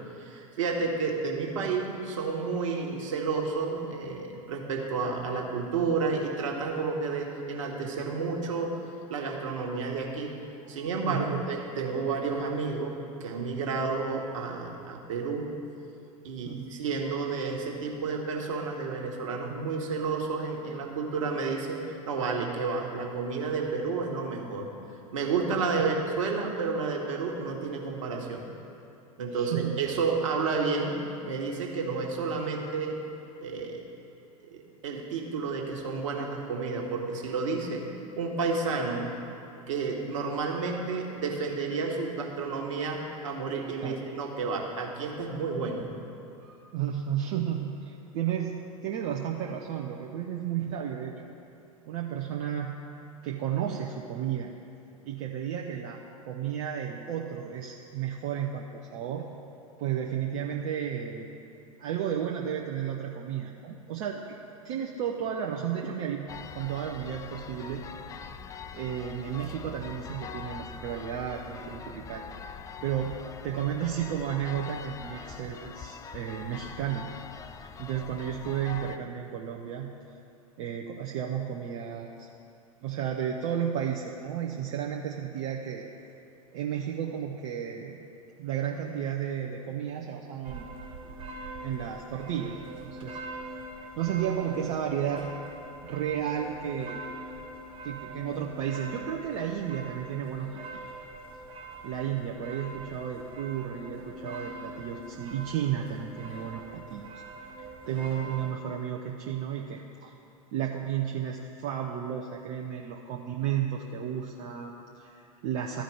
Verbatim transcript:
Fíjate que de mi país son muy celosos eh, respecto a, a la cultura y tratan como que de enaltecer mucho la gastronomía de aquí. Sin embargo, eh, tengo varios amigos que han migrado a, a Perú y siendo de ese tipo de personas, de venezolanos muy celosos en, en la cultura, me dicen, no vale, que va, la comida de Perú es lo mejor. Me gusta la de Venezuela, pero la de Perú no tiene comparación. Entonces, eso habla bien, me dice que no es solamente eh, el título de que son buenas las comidas, porque si lo dice un paisano que normalmente defendería su gastronomía a morir y me dice, no, que va, aquí esto es muy bueno. Tienes, tienes bastante razón, lo que tú dices es muy sabio, de hecho. Una persona que conoce su comida y que te diga que la comida del otro es mejor en cuanto a sabor, pues definitivamente algo de bueno debe tener la otra comida, ¿no? O sea, tienes todo, toda la razón. De hecho, mira, con toda la variedad posible, eh, en México también dicen que tiene bastante variedad, bastante tropical. Pero te comento así como anécdota que mi ex es eh, mexicana. Entonces, cuando yo estuve de intercambio en Colombia, eh, hacíamos comidas, o sea, de todos los países, ¿no? Y sinceramente sentía que en México como que la gran cantidad de, de comida se basaba en, en las tortillas. Entonces, no sentía como que esa variedad real que, que, que en otros países. Yo creo que la India también tiene buenos platillos. La India, por ahí he escuchado de curry, he escuchado de platillos así. Y China también tiene buenos platillos. Tengo un mejor amigo que es chino y que la comida en China es fabulosa, créeme, los condimentos que usan, las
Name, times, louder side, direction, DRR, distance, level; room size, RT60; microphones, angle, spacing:
voice 1, 0.2-8.8 9.1-10.3 10.7-15.5 16.2-24.7 25.1-28.5 29.2-31.0 31.2-33.0 33.4-33.8 34.4-37.8 38.1-39.0 39.7-45.9 46.4-46.6, right 4 dB, 60° right, 1 dB, 1.6 m, -31 dB
voice 2, 11.1-11.4 16.4-16.6 25.8-25.9 29.3-29.7 43.8-44.0 46.7-48.5 48.8-51.2 51.9-52.7 53.2-54.5 55.1-56.0 56.3-59.2 59.8-61.4 61.8-64.4 64.6-66.2 66.5-68.3 68.7-72.3 72.8-73.2 73.4-77.1 77.8-79.9 80.6-82.3 82.8-85.9 86.5-88.0 88.4-90.7 91.6-93.2 93.8-95.3 95.8-97.0 97.8-100.8 101.8-107.2 107.6-110.1 110.5-115.8, right 9 dB, 45° right, -1 dB, 0.8 m, -33 dB
sound 1, 66.3-79.0, left 6 dB, 20° left, 0.4 m, -43 dB
sound 2, 90.4-108.5, right 2 dB, 30° right, 1.7 m, -43 dB
12.5 x 5.1 x 8.9 m, 2.7 s
figure-of-eight pair, 85°, 18 cm